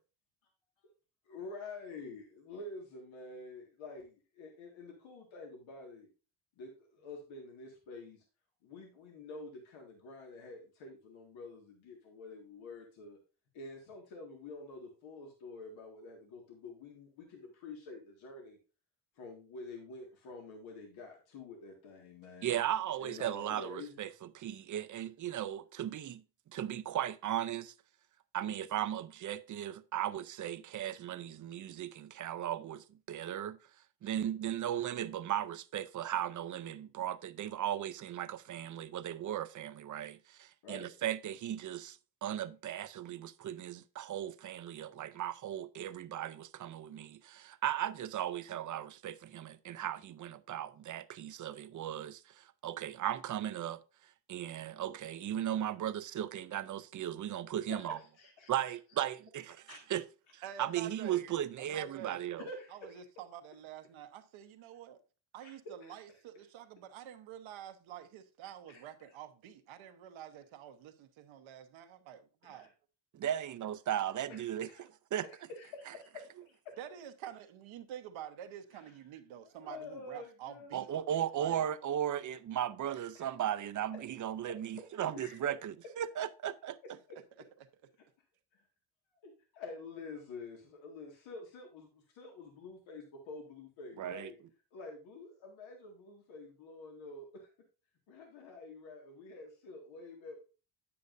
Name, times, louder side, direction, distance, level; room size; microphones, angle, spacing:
voice 1, 1.3-6.1 6.6-8.2 8.6-13.2 13.5-18.6 19.2-22.5 23.0-23.9 40.6-40.9 57.7-58.5 59.7-59.8 62.4-63.0 65.4-66.0 68.7-68.8 72.4-72.7 74.3-74.8 75.5-76.8 78.7-78.9 79.6-81.0 83.1-83.3 84.5-85.5 86.8-86.9 89.2-94.4 94.7-97.5 98.1-100.3, left 3 dB, 85° left, 2.0 m, -48 dB
voice 2, 22.4-26.2 26.5-27.7 28.3-33.6 34.0-53.8 54.3-58.0 58.5-60.0 60.3-62.5 73.1-75.3 80.7-86.8 94.0-94.3, right 11 dB, 40° right, 0.5 m, -37 dB
voice 3, 60.4-61.3 61.6-62.2 62.7-65.0 65.3-72.7 76.8-80.9 81.3-81.7, right 10 dB, 85° right, 1.1 m, -48 dB
9.5 x 8.4 x 2.6 m
cardioid pair, 110°, 46 cm